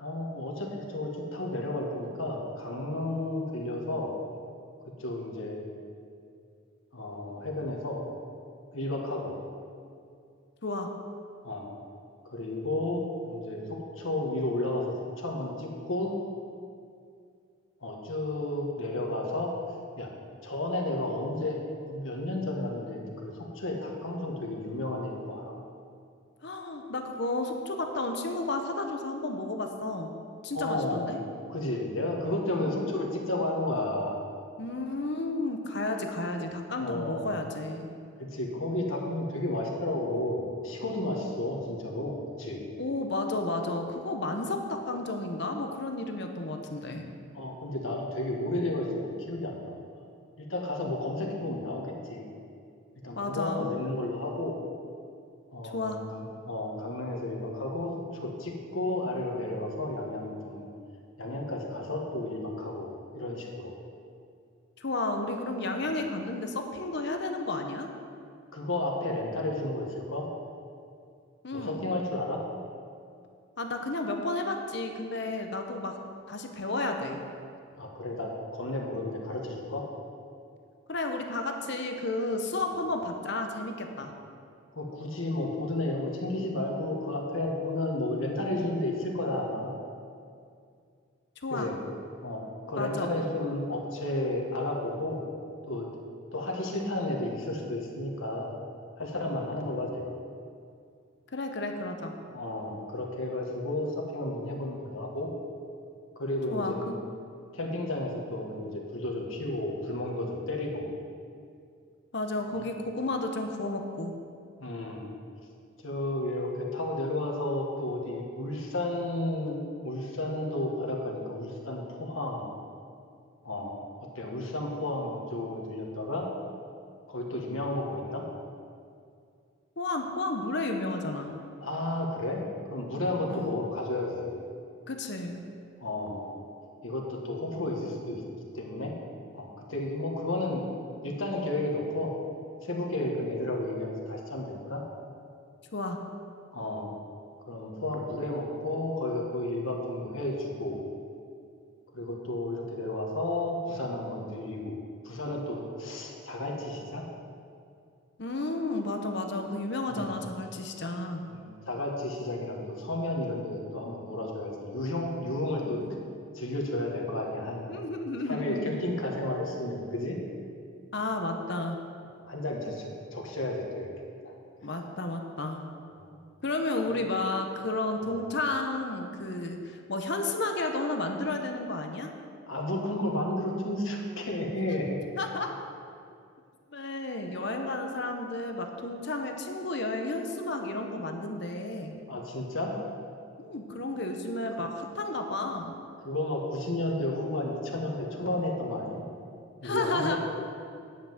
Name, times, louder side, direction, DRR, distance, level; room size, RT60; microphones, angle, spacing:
voice 1, 0.0-4.1 5.0-5.7 6.9-8.0 8.7-9.3 11.4-11.7 12.3-16.1 17.8-19.5 20.0-20.1 20.4-21.6 21.9-25.4 30.5-31.1 31.5-34.2 36.8-37.3 38.2-42.6 47.3-49.6 50.4-52.2 53.0-54.5 55.5-56.0 56.4-60.7 61.2-63.7 68.5-70.3 71.5-72.4 77.7-79.8 84.0-84.1 84.7-89.7 91.5-91.8 92.2-92.4 92.7-95.2 95.7-95.9 96.3-98.5 99.0-100.0 102.3-105.3 106.2-106.9 107.5-110.9 112.5-112.6 114.6-115.1 115.8-122.5 123.4-123.7 124.0-126.3 127.1-128.2 131.6-132.4 132.7-134.5 135.8-136.3 136.8-138.2 138.5-138.9 139.3-140.6 141.0-142.1 142.6-144.8 146.5-146.9 147.5-150.8 151.9-154.8 155.0-157.1 159.9-160.1 161.3-165.8 166.3-167.7 168.2-170.2 172.2-173.9 174.2-174.3 176.0-176.1 176.9-177.0 178.0-178.2 182.5-185.0 192.1-192.8 196.0-199.0 199.6-200.2, left 1 dB, 80° left, 0 dB, 1.6 m, -32 dB
voice 2, 10.6-10.9 26.4-30.1 30.4-31.2 32.6-32.8 34.6-37.9 42.8-47.1 53.2-53.7 55.7-56.0 64.8-67.9 71.4-71.9 73.6-76.0 76.3-77.2 80.9-84.1 91.4-91.7 92.8-93.1 101.3-102.2 106.5-106.9 112.1-114.1 129.8-131.3 133.3-133.5 134.9-135.4 145.7-146.0 158.2-161.3 165.7-165.9 167.7-168.8 170.9-171.8 174.6-175.6 176.4-182.1 185.1-185.7 186.7-192.0 193.4-195.7 199.6-200.2, left 2 dB, 55° left, 4 dB, 0.9 m, -32 dB
9.9 x 5.7 x 7.9 m, 2.3 s
head